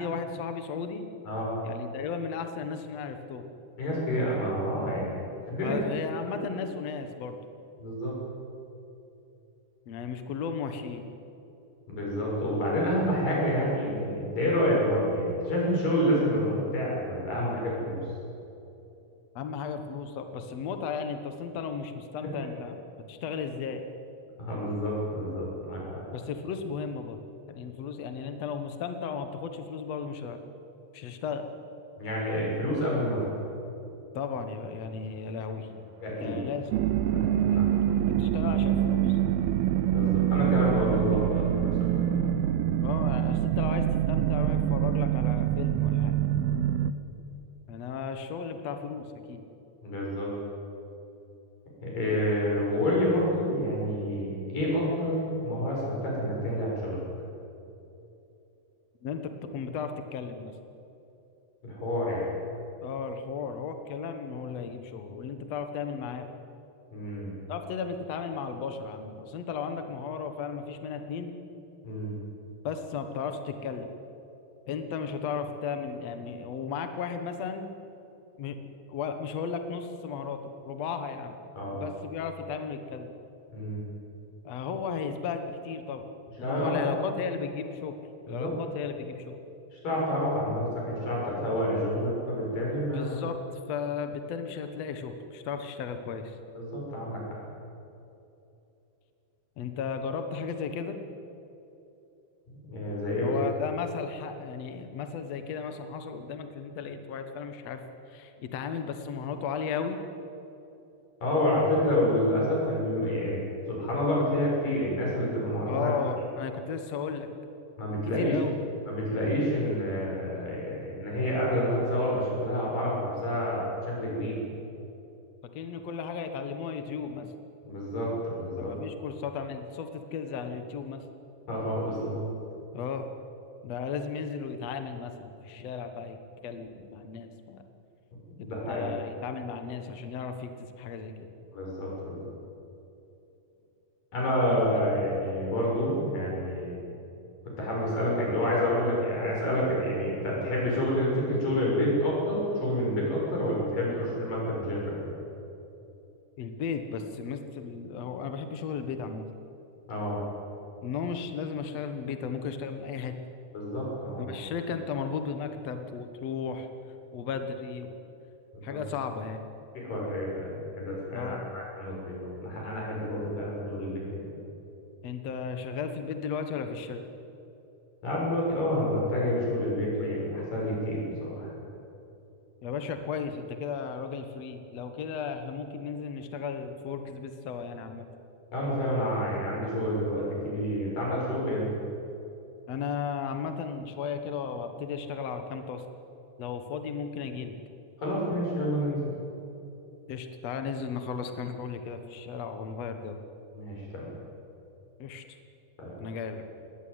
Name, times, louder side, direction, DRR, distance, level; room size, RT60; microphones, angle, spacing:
voice 1, 0.0-1.1 1.6-3.5 5.6-7.4 9.9-11.0 19.3-22.8 23.1-23.8 26.1-27.2 27.5-30.4 30.9-31.5 34.1-35.7 36.2-36.7 37.5-39.2 42.8-46.2 47.7-49.4 59.0-60.6 62.8-66.3 67.5-71.4 72.6-73.9 74.7-77.7 78.4-78.6 78.9-81.3 81.7-83.1 84.4-86.1 86.4-87.9 88.3-89.4 92.9-96.4 99.6-101.0 103.2-107.8 108.1-110.0 115.7-117.3 118.2-118.5 125.5-127.3 128.6-131.1 132.7-133.1 133.6-137.6 138.4-140.5 140.8-141.3 156.4-159.3 160.8-163.1 164.2-166.7 167.1-167.9 168.6-169.4 171.1-171.5 175.0-177.0 182.6-188.1 192.7-195.8 196.4-197.6 200.1-203.2 205.0-205.2 206.0-206.4, left 6 dB, 75° left, 8 dB, 1.5 m, -35 dB
voice 2, 1.3-1.6 3.8-5.2 5.5-5.8 6.3-6.4 7.8-8.1 11.9-18.0 22.2-22.3 24.4-26.0 32.0-33.3 36.0-36.4 37.1-37.6 39.8-42.0 49.8-50.3 51.8-57.0 61.6-62.3 66.9-67.4 71.8-72.1 81.6-81.9 83.5-83.8 86.4-86.8 88.3-88.5 89.7-93.1 96.5-97.2 102.7-103.4 111.2-113.4 113.7-115.9 117.8-118.4 118.9-124.4 127.6-128.7 131.5-132.2 138.4-138.9 141.5-142.2 144.1-146.8 147.6-155.1 159.9-160.2 163.5-164.4 168.5-168.8 169.7-174.4 178.0-181.5 188.5-191.7 198.0-199.1 203.5-204.1 205.8-205.9, left 1 dB, 50° left, -3 dB, 8.1 m, -29 dB
sound 1, 34.6-43.0 43.5-43.6 43.9-44.0 44.2-44.5, right 1 dB, 45° right, 1.3 m, -44 dB
sound 2, 36.7-46.9, right 12 dB, 80° right, 2.3 m, -25 dB
20.5 x 17.5 x 9.6 m, 2.9 s
omnidirectional pair, 5.0 m